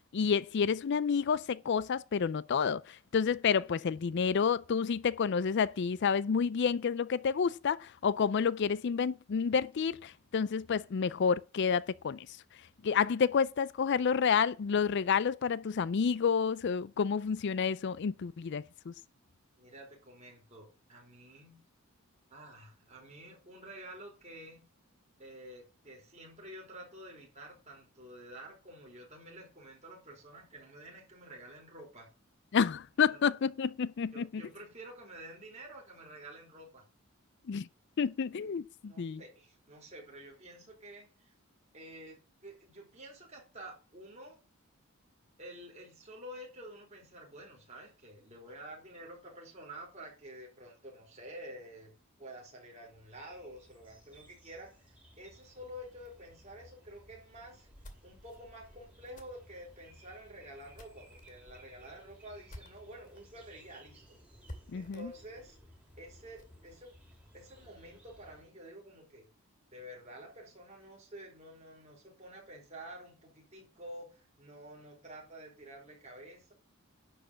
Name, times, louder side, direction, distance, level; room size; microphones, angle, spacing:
voice 1, 0.1-12.3 12.8-18.9 32.5-34.4 37.5-37.7 38.0-39.2 64.7-65.1, left 6 dB, 55° left, 0.4 m, -29 dB
voice 2, 19.6-21.6 22.3-24.6 25.2-32.1 33.1-33.2 34.1-36.8 38.4-38.5 38.8-41.3 41.7-44.4 45.4-51.9 52.2-57.7 58.0-64.2 64.7-65.6 66.0-66.9 67.3-69.3 69.7-76.5, right 1 dB, 30° right, 4.6 m, -50 dB
sound 1, 52.9-68.4, equal, 5° right, 3.1 m, -59 dB
sound 2, 57.5-63.2 63.6-63.7 63.9-64.0 64.4-66.6, equal, 40° left, 2.3 m, -53 dB
11.0 x 4.8 x 7.5 m
head